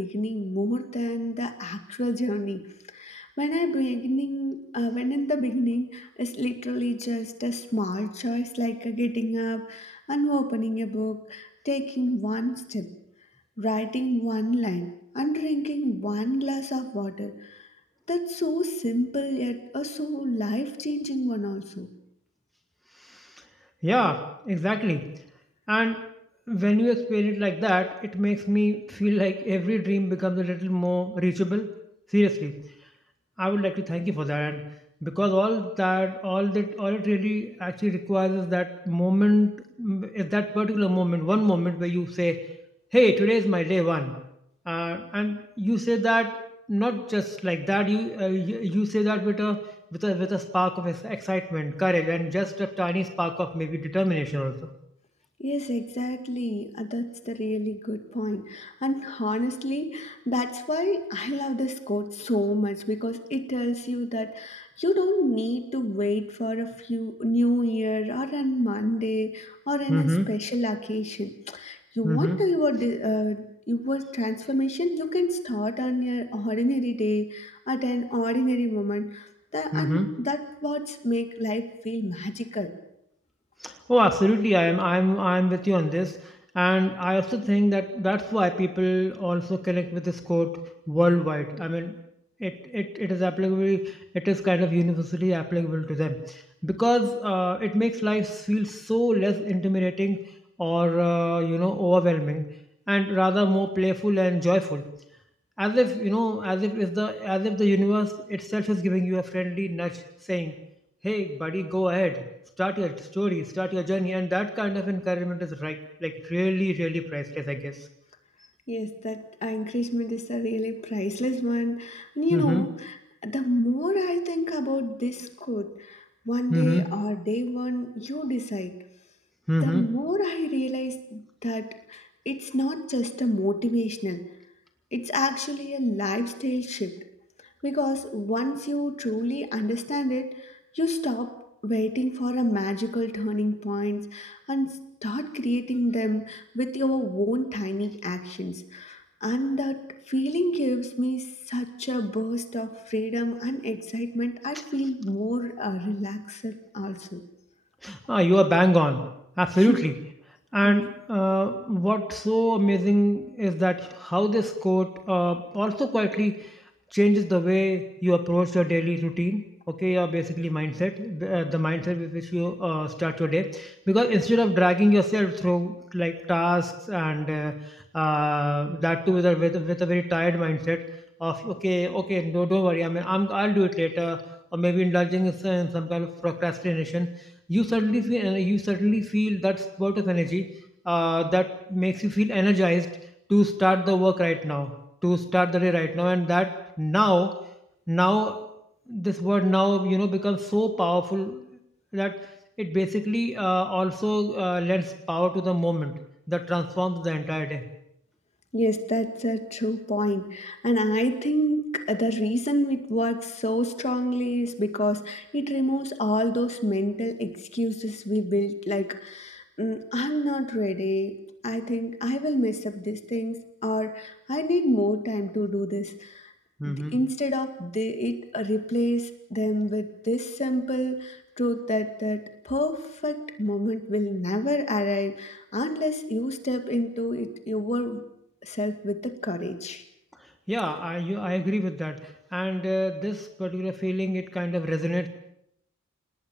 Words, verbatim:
beginning more than the actual journey. When I beginning, uh, when in the beginning, it's literally just a small choice like uh, getting up and opening a book, taking one step, writing one line, and drinking one glass of water. That's so simple yet a so life changing one also. Yeah, exactly. And when you explain it like that, it makes me feel like every dream becomes a little more reachable. Seriously, I would like to thank you for that. And because all that, all that, all it really actually requires is that moment, mm, is that particular moment, one moment where you say, "Hey, today is my day one," uh, and you say that not just like that. You, uh, you you say that with a with a with a spark of ex- excitement, courage, and just a tiny spark of maybe determination also. Yes, exactly. Uh, That's the really good point. And honestly, that's why I love this quote so much because it tells you that you don't need to wait for a few new year or on Monday or in a Mm-hmm. special occasion. You want to Mm-hmm. your de- uh, your transformation, you can start on your ordinary day at an ordinary moment. That, and Mm-hmm. that what's make life feel magical. Oh, absolutely. I am. I'm. I'm with you on this, and I also think that that's why people also connect with this quote worldwide. I mean, it it, it is applicable. It is kind of universally applicable to them because uh, it makes life feel so less intimidating or uh, you know overwhelming, and rather more playful and joyful. As if you know, as if it's the as if the universe itself is giving you a friendly nudge, saying, "Hey, buddy, go ahead, start your story, start your journey," and that kind of encouragement is right, like really, really priceless, I guess. Yes, that encouragement is a really priceless one. And you know, Mm-hmm. the more I think about this quote, one day Mm-hmm. or day one, you decide, the Mm-hmm. more I realize that it's not just a motivational, it's actually a lifestyle shift. Because once you truly understand it, you stop waiting for a magical turning points and start creating them with your own tiny actions. And that feeling gives me such a burst of freedom and excitement. I feel more uh, relaxed also. Ah, you are bang on. Absolutely. And Yes. uh, what's so amazing is that how this quote uh, also quietly changes the way you approach your daily routine. Okay, your basically mindset, uh, the mindset with which you uh, start your day. Because instead of dragging yourself through like tasks and uh, uh, that too with a, with, a- with a very tired mindset of okay, okay, no, don't worry. I mean, I'm, I'll do it later, or maybe indulging in some some kind of procrastination. You suddenly feel uh, you suddenly feel that spurt of energy uh, that makes you feel energized to start the work right now, to start the day right now, and that now, now this word now you know becomes so powerful that it basically uh, also uh, lends power to the moment that transforms the entire day. Yes, that's a true point. And I think the reason it works so strongly is because it removes all those mental excuses we built, like, "Mm, I'm not ready. I think I will mess up these things, or I need more time to do this." Instead of the, it replace them with this simple truth that that perfect moment will never arrive unless you step into it yourself with the courage. Yeah, I you, I agree with that, and uh, this particular feeling it kind of resonates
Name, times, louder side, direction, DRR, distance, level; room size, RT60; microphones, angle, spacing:
voice 1, 0.0-2.6 2.9-12.9 13.6-14.9 15.1-17.7 18.1-21.9 55.4-82.7 118.7-128.7 129.6-134.2 134.9-137.0 137.6-141.3 141.6-149.8 150.1-157.2 159.6-159.8 160.6-160.8 208.5-221.1 221.4-226.3 226.6-238.0 238.4-239.8, left 1 dB, 30° left, 7 dB, 2.2 m, -28 dB
voice 2, 23.0-23.3 23.8-25.1 25.7-26.0 26.5-31.7 32.1-32.6 33.4-34.7 35.0-42.4 42.9-44.1 44.6-46.3 46.7-49.6 49.9-54.7 69.9-70.3 72.0-72.4 79.7-80.1 83.6-90.6 90.9-91.9 92.4-94.0 94.2-100.2 100.6-102.5 102.9-104.8 105.6-110.0 110.3-110.5 111.0-112.2 112.6-117.9 122.3-122.6 126.5-126.8 129.5-129.8 157.8-159.0 159.4-159.9 160.5-166.6 166.9-180.8 181.2-184.2 184.5-190.4 190.8-192.9 193.3-194.7 195.0-196.5 196.8-197.3 197.9-198.4 198.9-201.4 201.9-202.2 202.6-206.0 206.3-207.6 226.6-227.0 240.5-245.1, equal, ahead, 4 dB, 1.5 m, -24 dB
29.5 x 19.0 x 7.3 m, 0.76 s
head